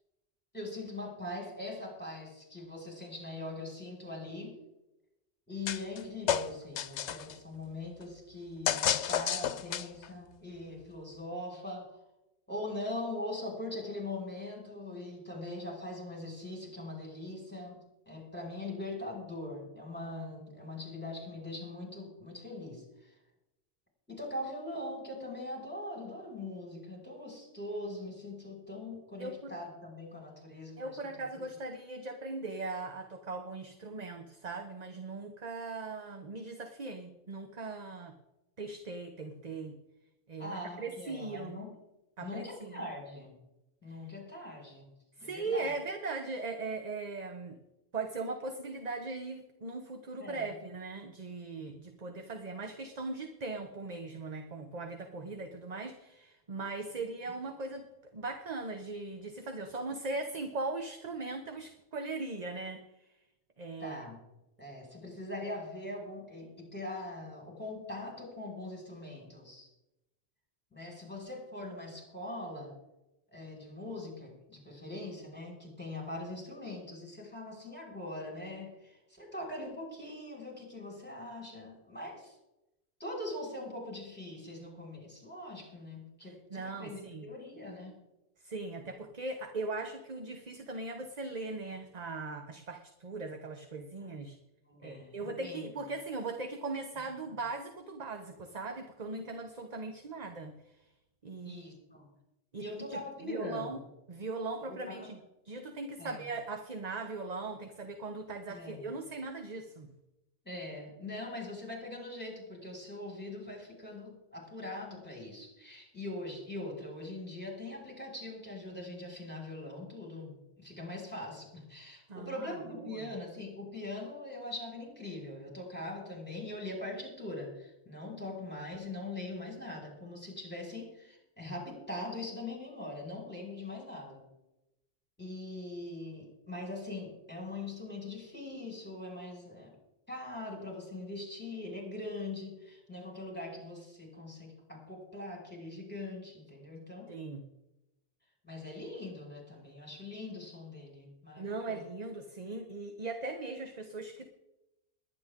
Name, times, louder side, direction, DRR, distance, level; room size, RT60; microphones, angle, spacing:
voice 1, 0.5-4.6 5.5-11.9 12.5-17.8 18.1-23.2 24.1-31.0 40.4-41.8 42.2-43.3 43.8-44.9 45.2-45.7 50.2-50.5 63.8-64.2 64.6-69.7 70.7-72.7 73.3-82.4 83.0-88.0 94.0-94.1 94.7-95.6 101.4-102.1 102.6-103.8 104.6-105.1 106.0-106.2 108.5-108.9 110.4-134.2 135.2-139.7 140.1-147.1 148.4-151.8, left 2 dB, 10° left, -2 dB, 5.6 m, -42 dB
sound 1, 5.7-6.0 6.3-7.3 8.7-10.1, left 9 dB, 85° left, 1.0 m, -31 dB
voice 2, 29.2-29.5 30.8-38.2 38.6-39.8 40.3-41.6 42.2-42.9 43.9-44.0 45.2-47.6 47.9-63.0 63.6-64.0 86.2-87.3 88.4-94.4 94.8-100.8 101.2-101.7 102.5-103.8 104.1-105.2 105.4-109.9 122.1-123.1 147.1-147.4 151.4-154.3, right 3 dB, 40° right, 6 dB, 1.0 m, -39 dB
21.5 x 9.7 x 3.6 m, 0.93 s
omnidirectional pair, 1.1 m